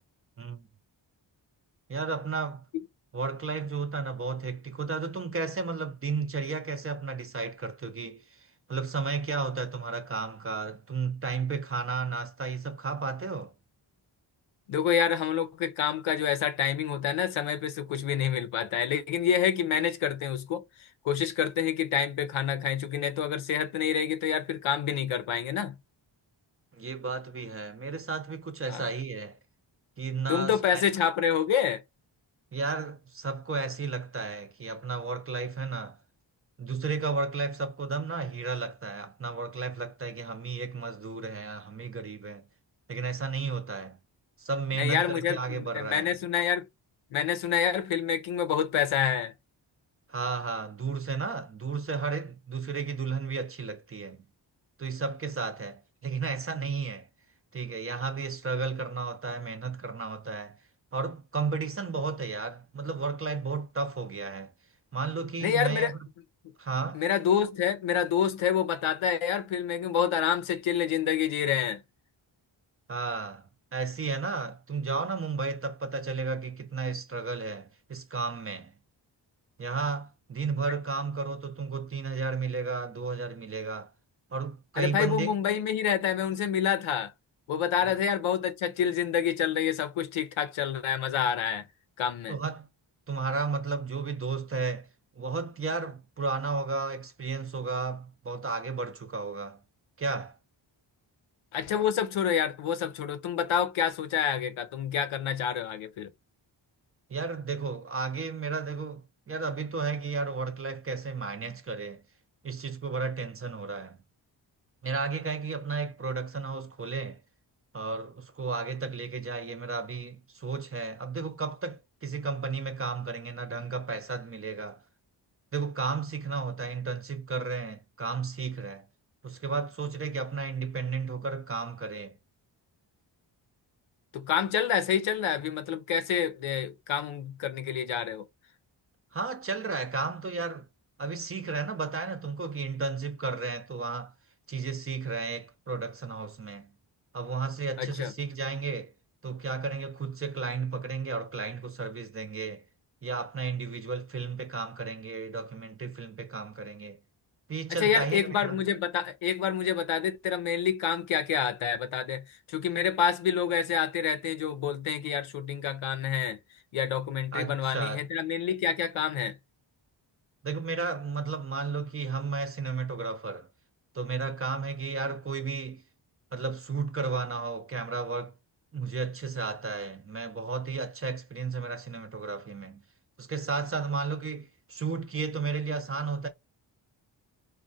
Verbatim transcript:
हम्म। यार अपना work life जो होता है ना बहुत हेक्टिक होता है, तो तुम कैसे मतलब दिनचर्या कैसे अपना डिसाइड करते हो कि मतलब समय क्या होता है तुम्हारा काम का, तुम टाइम पे खाना नाश्ता ये सब खा पाते हो? देखो यार, हम लोग के काम का जो ऐसा टाइमिंग होता है ना, समय पे से कुछ भी नहीं मिल पाता है, लेकिन ये है कि मैनेज करते हैं उसको। कोशिश करते हैं कि टाइम पे खाना खाएं, क्योंकि नहीं तो अगर सेहत नहीं रहेगी तो यार फिर काम भी नहीं कर पाएंगे ना। ये बात भी है, मेरे साथ भी कुछ ऐसा हाँ। ही है कि ना। तुम तो पैसे छाप रहे होगे। यार सबको ऐसे ही लगता है कि अपना वर्क लाइफ है ना, दूसरे का वर्क लाइफ सबको दम ना हीरा लगता है, अपना वर्क लाइफ लगता है कि हम ही एक मजदूर हैं, हम ही गरीब हैं। लेकिन ऐसा नहीं होता है, सब नहीं मेहनत यार, मुझे करके आगे बढ़ रहा है। मैंने सुना यार, मैंने सुना यार फिल्म मेकिंग में बहुत पैसा है। हाँ हाँ, दूर से ना, दूर से हर एक दूसरे की दुल्हन भी अच्छी लगती है। तो ये सबके साथ है, लेकिन ऐसा नहीं है। ठीक है, यहाँ भी स्ट्रगल करना होता है, मेहनत करना होता है। और कंपटीशन बहुत है यार, मतलब वर्क लाइफ बहुत टफ हो गया है। मान लो कि नहीं यार, मैं मेरा अगर- हाँ। मेरा दोस्त है मेरा दोस्त है वो बताता है यार, फिल्म मेकिंग बहुत आराम से चिल्ल जिंदगी जी रहे हैं। हाँ ऐसी है ना, तुम जाओ ना मुंबई तब पता चलेगा कि कितना स्ट्रगल है इस काम में। यहाँ दिन भर काम करो तो तुमको तीन हजार मिलेगा, दो हजार मिलेगा। और अरे कई भाई, वो बंदे। मुंबई में ही रहता है, मैं उनसे मिला था। वो बता रहे थे यार, बहुत अच्छा चिल जिंदगी चल रही है, सब कुछ ठीक ठाक चल रहा है, मजा आ रहा है काम में। तुम्हारा तुम्हारा मतलब जो भी दोस्त है बहुत यार पुराना होगा, एक्सपीरियंस होगा, बहुत आगे बढ़ चुका होगा क्या? अच्छा वो सब छोड़ो यार, वो सब छोड़ो, तुम बताओ क्या सोचा है आगे का, तुम क्या करना चाह रहे हो आगे फिर। यार देखो आगे मेरा देखो, यार अभी तो है कि यार वर्क लाइफ कैसे मैनेज करे, इस चीज को बड़ा टेंशन हो रहा है। मेरा आगे का है कि अपना एक प्रोडक्शन हाउस खोले और उसको आगे तक लेके जाए, ये मेरा अभी सोच है। अब देखो कब तक किसी कंपनी में काम करेंगे, ना ढंग का पैसा मिलेगा। देखो काम सीखना होता है, इंटर्नशिप कर रहे हैं, काम सीख रहे हैं, उसके बाद सोच रहे हैं कि अपना इंडिपेंडेंट होकर काम करें। तो काम चल रहा है, सही चल रहा है अभी, मतलब कैसे ए, काम करने के लिए जा रहे हो। हाँ चल रहा है काम तो यार, अभी सीख रहे हैं ना, बताया ना तुमको कि इंटर्नशिप कर रहे हैं तो वहाँ चीजें सीख रहे हैं एक प्रोडक्शन हाउस में। अब वहां से अच्छे से अच्छा। सीख जाएंगे तो क्या करेंगे, खुद से क्लाइंट पकड़ेंगे और क्लाइंट को सर्विस देंगे, या अपना इंडिविजुअल फिल्म पे काम करेंगे, डॉक्यूमेंट्री फिल्म पे काम करेंगे, तो ये अच्छा चलता यार, ही एक बार रहेगा। मुझे बता एक बार मुझे बता दे, तेरा मेनली काम क्या क्या आता है, बता दे। क्योंकि मेरे पास भी लोग ऐसे आते रहते हैं जो बोलते हैं कि यार शूटिंग का काम है या डॉक्यूमेंट्री अच्छा, बनवानी है, तेरा मेनली क्या क्या काम है। देखो मेरा मतलब मान लो कि हम मैं सिनेमेटोग्राफर, तो मेरा काम है कि यार कोई भी मतलब शूट करवाना हो, कैमरा वर्क मुझे अच्छे से आता है, मैं बहुत ही अच्छा एक्सपीरियंस है मेरा सिनेमेटोग्राफी में। उसके साथ साथ मान लो कि शूट किए तो मेरे लिए आसान होता है,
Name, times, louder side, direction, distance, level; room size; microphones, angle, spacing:
voice 1, 1.9-2.6 3.1-13.5 26.7-29.4 30.0-30.8 32.5-36.0 36.6-42.4 42.9-44.0 44.4-46.1 50.1-54.2 54.8-57.1 57.5-60.6 60.9-64.5 64.9-66.0 66.6-67.0 72.9-78.7 79.6-83.9 84.3-85.3 87.8-87.9 92.3-92.7 93.1-94.9 95.2-99.6 100.0-100.4 107.1-112.0 112.4-114.0 114.8-117.2 117.7-124.8 125.5-128.9 129.2-132.1 139.1-140.7 141.0-144.1 144.5-146.7 147.1-148.9 149.2-152.6 153.0-157.0 157.5-158.6 167.3-168.0 170.4-173.5 173.9-175.8 176.3-178.3 178.7-182.8 183.2-186.3, right 4 dB, 30° right, 0.5 m, -33 dB
voice 2, 14.7-25.7 28.7-28.8 30.3-31.8 44.7-46.7 47.1-49.3 65.4-65.9 66.9-71.8 84.8-87.1 87.5-91.7 92.0-92.4 101.5-106.1 134.1-138.2 147.8-148.1 157.8-166.4 166.7-169.4, left 8 dB, 80° left, 0.6 m, -28 dB
2.2 x 2.2 x 2.5 m
cardioid pair, 55°, 48 cm